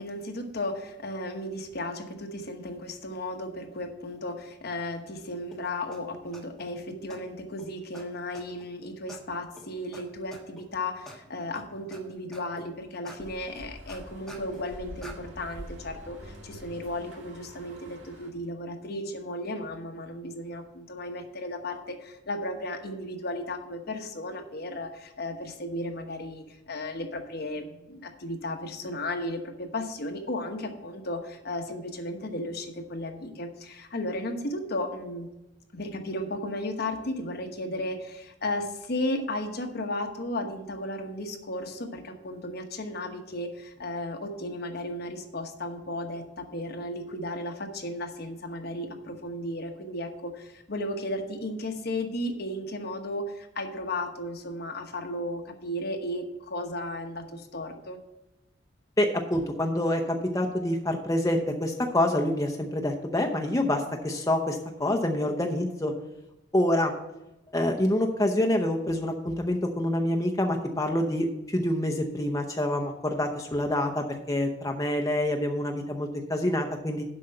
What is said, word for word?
Innanzitutto eh, mi dispiace che tu ti senta in questo modo, per cui appunto eh, ti sembra o appunto è effettivamente così che non hai mh, i tuoi spazi, le tue attività eh, appunto individuali, perché alla fine è, è comunque ugualmente importante. Certo, ci sono i ruoli, come giustamente hai detto tu, di lavoratrice, moglie e mamma, ma non bisogna appunto mai mettere da parte la propria individualità come persona per eh, perseguire magari eh, le proprie attività personali, le proprie passioni o anche appunto eh, semplicemente delle uscite con le amiche. Allora, innanzitutto, mh, per capire un po' come aiutarti, ti vorrei chiedere eh, se hai già provato ad intavolare un discorso, perché appunto mi accennavi che eh, ottieni magari una risposta un po' detta per liquidare la faccenda senza magari approfondire. Quindi ecco, volevo chiederti in che sedi e in che modo hai provato, insomma, a farlo capire e cosa è andato storto. Beh, appunto, quando è capitato di far presente questa cosa, lui mi ha sempre detto: "Beh, ma io basta che so questa cosa e mi organizzo". Ora, ehm, in un'occasione avevo preso un appuntamento con una mia amica, ma ti parlo di più di un mese prima, ci eravamo accordate sulla data perché tra me e lei abbiamo una vita molto incasinata, quindi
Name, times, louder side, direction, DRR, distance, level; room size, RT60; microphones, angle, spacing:
voice 1, 0.0-35.3 35.7-58.0, left 1 dB, 55° left, 5 dB, 1.1 m, -35 dB
sound 1, 5.5-5.6 5.9-6.0 6.3-6.7 7.1-7.2 7.6-7.7 7.9-8.0 8.3-8.7 9.1-9.2 9.6-9.7 9.9-10.0 10.3-10.6 11.1-11.2 11.5-12.0 12.3-12.7 13.0-13.2 13.5-14.6 15.0-15.2, equal, 5° left, 1.3 m, -46 dB
sound 2, 13.2-18.3, equal, 85° right, 2.1 m, -45 dB
voice 2, 59.0-65.9 66.5-66.9 67.5-71.3 71.5-77.0, left 1 dB, 20° left, 3 dB, 0.7 m, -27 dB
7.7 x 5.6 x 7.6 m, 0.94 s
head